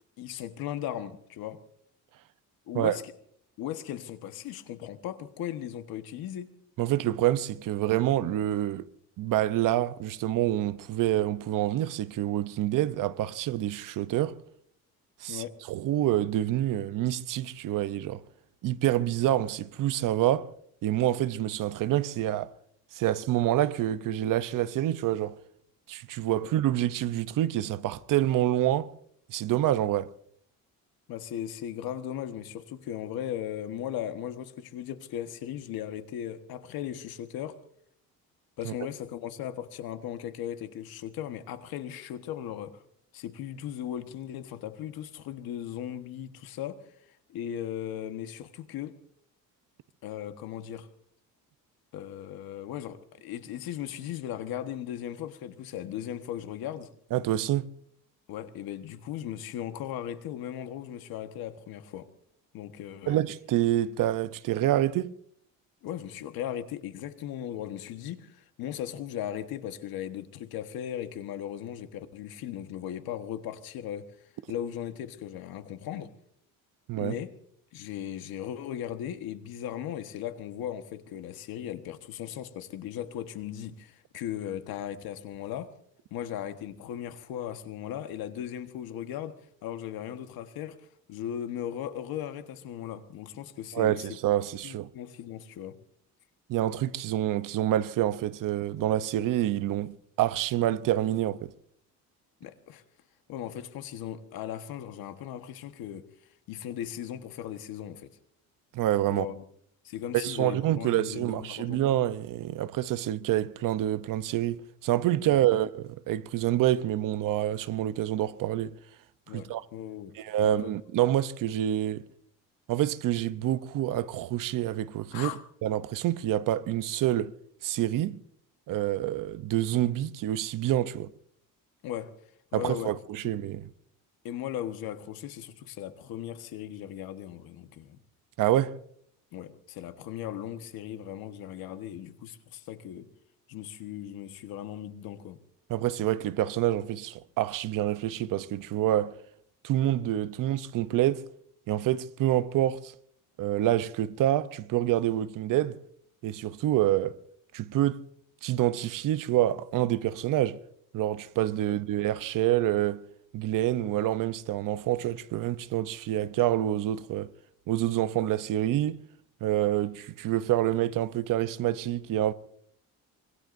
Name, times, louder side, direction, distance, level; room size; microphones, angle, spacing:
voice 1, 0.2-1.6 2.7-3.1 3.6-6.5 15.3-15.6 26.4-26.5 31.1-37.6 38.6-42.8 43.1-46.9 47.3-49.0 50.0-50.9 51.9-56.9 58.3-62.1 62.5-63.2 65.8-74.1 74.5-76.1 77.0-77.3 77.7-85.7 86.1-94.1 94.6-95.8 102.4-102.8 103.3-106.1 106.5-108.1 109.1-109.4 109.8-111.8 115.3-115.4 119.3-120.1 120.4-120.7 125.1-125.4 131.8-132.1 132.5-132.9 133.2-133.3 134.2-138.0 139.3-143.1 143.5-145.4, left 10 dB, 75° left, 1.4 m, -37 dB
voice 2, 6.8-8.8 9.2-14.4 15.2-18.2 18.6-20.5 20.8-22.5 22.9-25.4 25.9-28.9 29.3-30.1 38.6-38.7 57.1-57.7 63.1-65.1 76.9-77.1 93.7-94.9 96.5-101.5 108.7-109.3 110.1-118.7 119.3-119.6 120.2-122.0 122.7-125.3 125.6-127.3 127.6-128.2 128.7-131.1 132.5-133.7 138.4-138.8 145.7-149.1 149.6-151.2 151.7-152.9 153.4-155.8 156.2-157.2 157.5-158.0 158.4-160.6 160.9-163.0 163.3-167.3 167.7-169.0 169.4-172.3, right 13 dB, 65° right, 0.8 m, -27 dB
25.0 x 21.5 x 2.6 m
cardioid pair, 130°, 36 cm